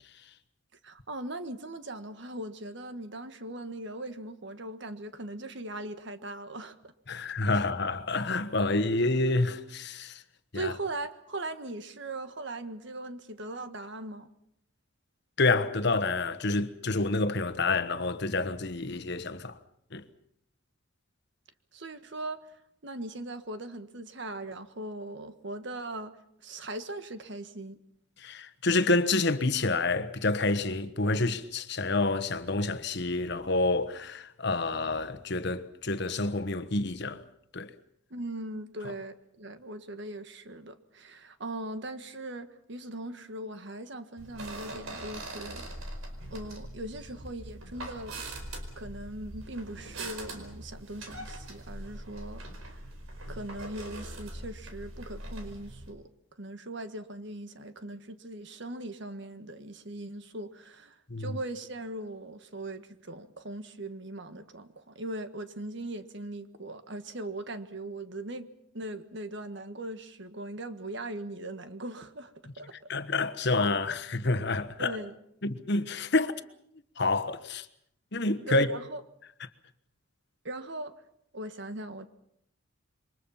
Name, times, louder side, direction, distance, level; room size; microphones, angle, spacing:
voice 1, 0.8-6.9 7.5-7.6 10.5-14.3 21.7-22.5 22.8-27.8 38.1-45.6 46.3-48.2 48.7-52.8 53.3-56.1 56.4-68.5 68.7-72.7 74.8-75.1 78.5-79.0 80.4-81.0 81.3-82.1, right 1 dB, 60° right, 1.6 m, -39 dB
voice 2, 7.1-10.2 10.5-10.7 15.4-19.6 19.9-20.0 28.2-37.2 37.5-37.7 61.1-61.3 72.9-75.0 75.4-76.3 77.0-77.6 78.1-78.7, left 3 dB, 55° left, 1.3 m, -28 dB
sound 1, 44.2-55.9, right 1 dB, 90° right, 4.8 m, -42 dB
28.0 x 24.0 x 5.7 m
head